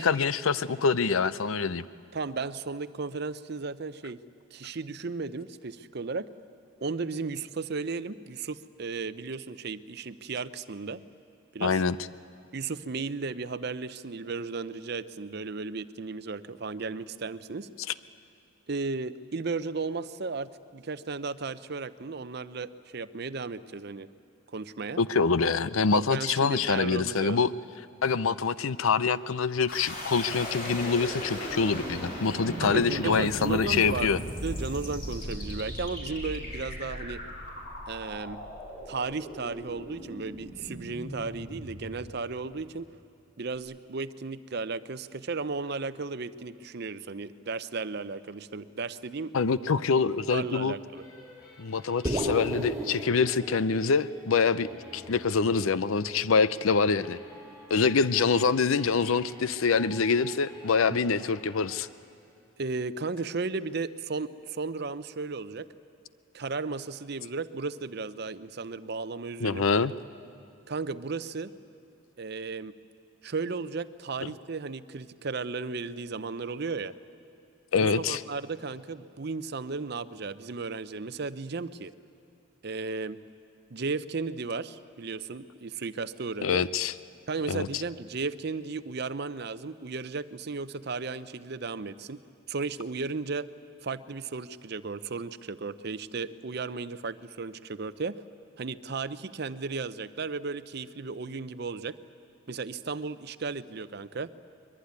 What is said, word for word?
Ne kadar geniş tutarsak o kadar iyi ya, ben sana öyle diyeyim. Tamam, ben sondaki konferans için zaten şey kişiyi düşünmedim spesifik olarak. Onu da bizim Yusuf'a söyleyelim. Yusuf e, biliyorsun şey işin P R kısmında. Biraz. Aynen. Yusuf maille bir haberleşsin, İlber Hoca'dan rica etsin. Böyle böyle bir etkinliğimiz var falan, gelmek ister misiniz? Ee, İlber Hoca'da olmazsa artık birkaç tane daha tarihçi var aklımda. Onlarla şey yapmaya devam edeceğiz hani konuşmaya. Okey olur ya. Yani matematikçi falan da çağırabiliriz. Yani bu aga matematiğin tarihi hakkında şöyle küçük konuşma yapacak birini bulabilirsek çok iyi olur. Yani matematik tarihi de çünkü bayağı insanlara şey yapıyor. Can Ozan konuşabilir belki ama bizim böyle biraz daha hani e, tarih tarihi olduğu için, böyle bir sübjenin tarihi değil de genel tarih olduğu için birazcık bu etkinlikle alakası kaçar ama onunla alakalı da bir etkinlik düşünüyoruz. Hani derslerle alakalı, işte ders dediğim... Hani bu çok iyi olur. Özellikle bu alakalı. Matematik severleri de çekebilirsek kendimize bayağı bir kitle kazanırız ya. Matematik işi bayağı kitle var yani. Özellikle Can Ozan dediğin, Can Ozan'ın kitlesi de yani bize gelirse bayağı bir network yaparız. Ee, kanka şöyle bir de son son durağımız şöyle olacak. Karar masası diye bir durak. Burası da biraz daha insanları bağlama üzerine. Kanka burası e, şöyle olacak. Tarihte hani kritik kararların verildiği zamanlar oluyor ya. Evet. O zamanlarda kanka bu insanların ne yapacağı, bizim öğrencilerin. Mesela diyeceğim ki e, J F Kennedy var biliyorsun, suikasta uğradı. Evet. Kanka mesela evet. Diyeceğim ki J F Kennedy'yi uyarman lazım. Uyaracak mısın yoksa tarih aynı şekilde devam etsin? Sonra işte uyarınca farklı bir soru çıkacak ortaya, sorun çıkacak ortaya. İşte uyarmayınca farklı bir sorun çıkacak ortaya. Hani tarihi kendileri yazacaklar ve böyle keyifli bir oyun gibi olacak. Mesela İstanbul işgal ediliyor kanka.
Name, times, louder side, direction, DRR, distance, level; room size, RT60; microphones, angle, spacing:
voice 1, 0.0-1.9 11.6-12.0 25.0-27.5 28.0-34.2 49.3-50.7 51.6-54.7 54.9-57.2 57.7-61.9 69.4-69.9 77.7-78.2 86.4-86.9 87.5-87.7, left 5 dB, 80° left, 16 dB, 0.6 m, -25 dB
voice 2, 2.1-4.2 4.5-6.3 6.8-11.0 11.5-11.8 12.5-17.7 18.7-24.1 24.5-25.0 25.9-27.4 32.6-37.2 37.9-38.4 38.9-42.9 43.4-49.4 50.3-51.0 60.9-61.0 62.6-65.7 66.3-69.6 70.7-71.5 72.2-72.7 73.2-76.9 77.7-81.9 82.6-83.2 83.7-86.6 87.3-92.2 92.5-93.5 93.8-98.2 98.6-102.0 102.5-104.3, right 4 dB, 50° right, 14 dB, 0.6 m, -35 dB
sound 1, 29.7-42.6, equal, 45° left, 4.8 m, -38 dB
sound 2, 50.8-61.9, equal, 15° left, 5.4 m, -51 dB
sound 3, 52.0-56.4, right 1 dB, 15° right, 1.6 m, -36 dB
23.5 x 22.0 x 9.6 m, 2.6 s
head